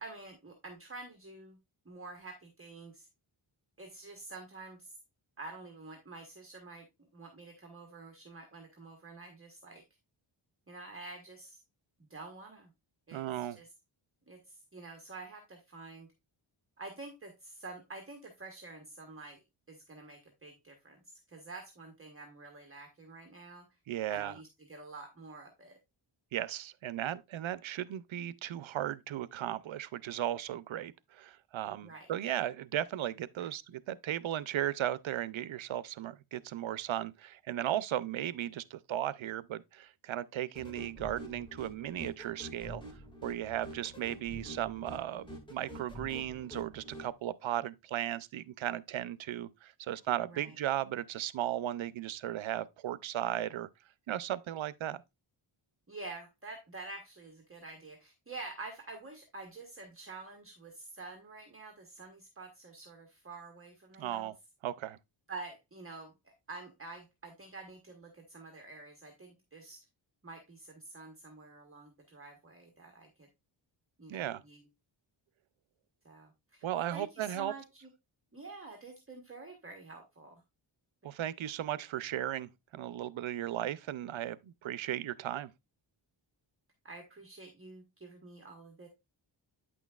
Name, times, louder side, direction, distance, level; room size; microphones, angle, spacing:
voice 1, 0.0-1.6 1.8-3.1 3.8-4.9 5.4-9.8 10.7-11.6 12.1-12.7 13.1-13.7 14.3-16.1 16.8-23.7 24.1-25.8 31.8-32.1 33.4-33.5 50.3-50.5 55.9-64.3 65.3-66.1 66.5-69.9 70.2-73.3 74.0-74.7 76.0-77.9 78.3-80.4 86.8-88.9, right 3 dB, 25° right, 1.2 m, -48 dB
voice 2, 13.1-13.6 23.9-24.4 26.3-42.8 43.2-53.7 54.1-55.0 64.0-64.3 64.6-65.0 74.1-74.4 76.6-77.5 81.0-85.5, right 12 dB, 70° right, 0.6 m, -36 dB
sound 1, 40.5-47.1, equal, 10° left, 1.9 m, -47 dB
9.0 x 6.1 x 2.3 m
wide cardioid pair, 105°, 48 cm